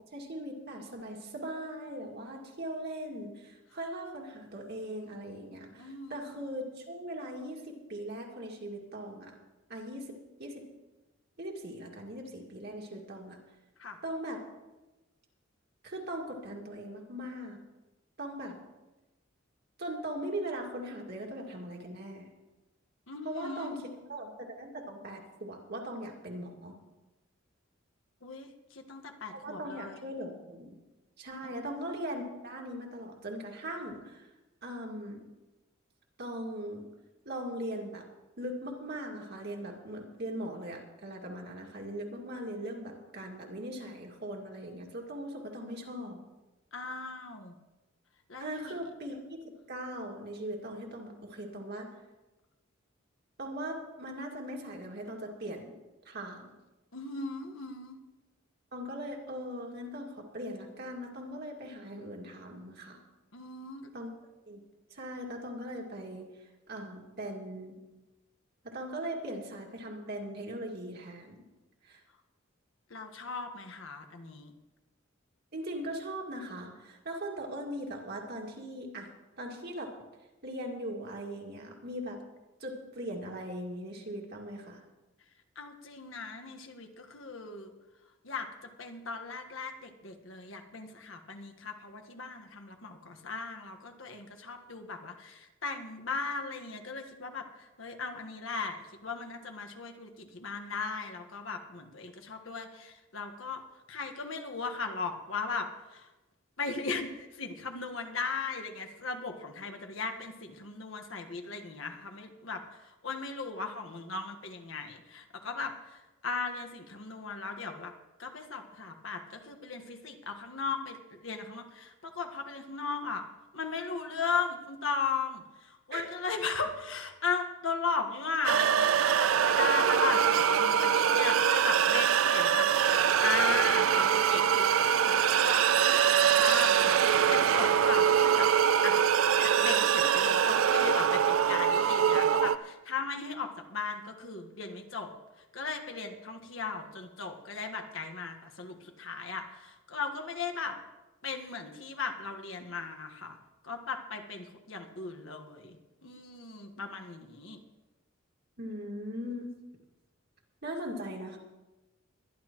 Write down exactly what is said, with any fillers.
ใช้ชีวิตแบบสบายๆแบบว่าเที่ยวเล่นค่อยๆค้นหาตัวเองอะไรอย่างเงี้ยอืแต่คือมช่วงเวลายี่สิบปีแรกของในชีวิตตองอะอ่ะยี่สิบยี่สิบยี่สิบสี่ละกันยี่สิบสี่ปีแรกในชีวิตตองอะค่ะต้องแบบคือตองกดดันตัวเองมากๆต้องแบบจนตองไม่มีเวลาค้นหาตัวเองว่าต้องแบบทำอะไรกันแน่ อือหือเพราะว่าตองคิดตลอดแต่ตั้งแต่ตองแปดขวบว่าตองอยากเป็นหมออุ๊ยคิดตั้งแต่แปเพราะดขว่าตองอยากวบเลยช่วยเหลือคนใช่แล้วตองก็เรียนด้านนี้มาตลอดจนกระทั่งเอ่มตองลองเรียนแบบลึกมากๆนะคะเรียนแบบเหมือนเรียนหมอเลยอะอะไรประมาณนั้นนะคะเรียนลึกมากๆเรียนเรื่องแบบการแบบวินิจฉัยคนอะไรอย่างเงี้ยแล้วต้องรู้สึกว่าต้องไม่ชอบอ้าวแล้วอันนั้นคืออย่างนี้ปีที่สิบเก้าในชีวิตตองที่ตองแบบโอเคตองว่าตองว่ามันน่าจะไม่สายเกินไปที่ตองจะเปลี่ยนทาง อือหืออือตองก็เลยเอองั้นตองขอเปลี่ยนละกันแล้วตองก็เลยไปหาอย่างอื่นทำค่ะอืมตองใช่แล้วตองก็เลยไปเอ่อเป็นแล้วตองก็เลยเปลี่ยนสายไปทำเป็นเทคโนโลยีแทนเราชอบไหมคะอันนี้จริงๆก็ชอบนะคะแล้วก็แต่ว่ามีแบบว่าตอนที่อะตอนที่แบบเรียนอยู่อะไรอย่างเงี้ยมีแบบจุดเปลี่ยนอะไรอย่างนี้ในชีวิตบ้างไหมคะเอาจริงนะในชีวิตก็คืออยากจะเป็นตอนแรกๆเด็กๆเลยอยากเป็นสถาปนิกค่ะเพราะว่าที่บ้านอะทำรับเหมาก่อสร้างแล้วก็ตัวเองก็ชอบดูแบบว่าแต่งบ้านอะไรเงี้ยก็เลยคิดว่าแบบเฮ้ยเอาอันนี้แหละคิดว่ามันน่าจะมาช่วยธุรกิจที่บ้านได้แล้วก็แบบเหมือนตัวเองก็ชอบด้วยแล้วก็ใครก็ไม่รู้อะค่ะหรอกว่าแบบ ไปเรียนศิลป์คำนวณได้อะไรเงี้ยระบบของไทยมันจะไปแยกเป็นศิลป์คำนวณสายวิทย์อะไรอย่างเงี้ยทำให้แบบอ้วนไม่รู้ว่าของเมืองนอกมันเป็นยังไงแล้วก็แบบอ่าเรียนศิลป์คำนวณแล้วเดี๋ยวแบบก็ไปสอบสถาปัตย์ก็คือไปเรียนฟิสิกส์เอาข้างนอกไปเรียนเอาข้างนอกปรากฏพอไปเรียนข้างนอกอ่ะมันไม่รู้เรื่องคุณตองอ้วนก็เลยแบบอ่ะโดนหลอกนี่หว่าไม่ได้แล้วอ่ะศิลป์คำนวณที่เนี่ยก็เลยแบบไม่ได้เขียนแบบอ่าเป็นเอกวิชาชีพ ใช่เขาก็แบบให้แบบอ่ะเบ่งเขียนไปเลยก็ก็เลยแบบไปเป็นไกด์อย่างเงี้ยก็แบบถ้าไม่ให้ออกจากบ้านก็คือเรียนไม่จบก็เลยไปเรียนท่องเที่ยวจนจบก็ได้บัตรไกด์มาแต่สรุปสุดท้ายอ่ะก็เราก็ไม่ได้แบบเป็นเหมือนที่แบบเราเรียนมาค่ะก็แบบไปเป็นอย่างอื่นเลยอืมประมาณนี้อืมน่าสนใจนะคะ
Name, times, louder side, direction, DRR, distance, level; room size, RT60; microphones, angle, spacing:
voice 1, 0.0-9.3 9.7-10.7 11.4-13.4 14.0-14.4 15.8-17.6 18.2-18.5 19.8-22.3 23.2-26.8 29.3-30.8 31.2-34.3 34.6-35.2 36.2-36.8 37.3-38.1 38.4-46.2 48.4-51.9 53.4-55.8 56.1-56.5 58.7-63.0 63.9-64.1 64.5-64.6 64.9-66.3 66.7-67.8 68.6-71.4 71.9-72.0 75.5-79.1 79.4-79.9 80.4-82.2 82.6-84.8 125.9-126.1 158.6-159.5 160.6-161.4, right 1 dB, 55° right, 0 dB, 2.1 m, -40 dB
voice 2, 5.8-6.4 13.8-14.0 23.1-23.7 28.2-30.0 31.4-31.5 46.7-47.5 48.3-48.8 56.9-58.0 63.3-63.9 72.9-74.5 85.5-87.7 88.2-103.6 103.9-106.1 106.6-117.9 118.2-123.2 123.5-134.7 135.0-138.5 138.8-139.0 139.3-145.1 145.5-150.7 151.2-153.4 153.6-157.6, left 4 dB, 75° left, 5 dB, 1.5 m, -37 dB
sound 1, 128.4-142.6, right 8 dB, 85° right, 0.4 m, -24 dB
23.0 x 11.0 x 3.1 m, 1.1 s
head